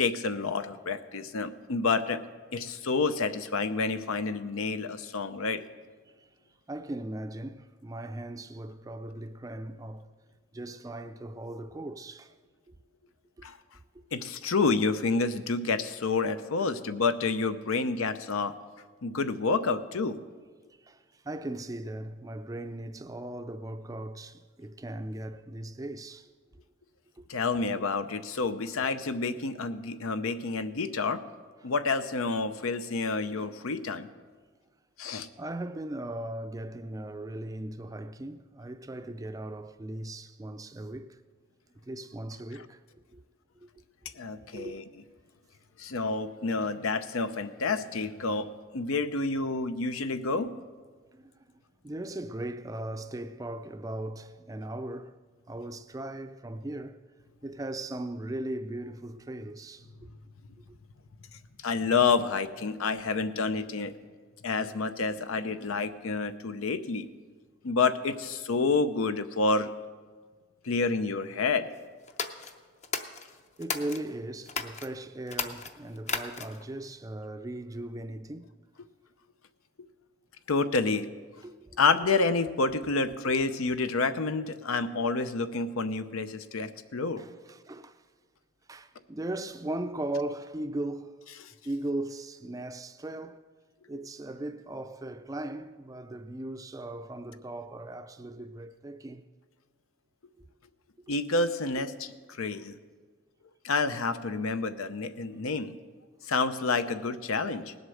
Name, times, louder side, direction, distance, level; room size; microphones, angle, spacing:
voice 1, 0.0-2.2 2.5-5.6 13.4-13.6 14.1-18.5 19.0-20.2 27.3-31.2 31.6-34.1 35.0-35.3 44.2-44.8 45.8-48.5 48.7-50.5 61.6-63.9 64.4-67.1 67.6-69.7 70.6-71.7 80.5-81.1 81.8-87.2 101.1-102.8 103.6-105.8 106.2-107.7, left 4 dB, 85° left, 0.7 m, -29 dB
voice 2, 6.7-10.1 10.5-12.3 12.7-12.8 13.4-13.5 16.6-16.7 20.8-26.3 27.2-27.3 31.6-31.7 35.4-41.2 41.8-42.8 43.1-43.2 43.6-43.7 44.5-44.8 51.1-51.3 51.8-55.2 55.5-57.0 57.4-60.1 73.6-78.6 81.4-81.8 83.3-83.4 87.2-88.0 88.7-91.2 91.6-93.4 93.9-99.2 101.0-101.1 101.8-101.9, right 1 dB, 15° right, 0.4 m, -38 dB
sound 1, 72.1-74.0 74.5-74.9 75.3-76.7, left 5 dB, 35° left, 0.6 m, -35 dB
18.5 x 8.0 x 6.4 m
head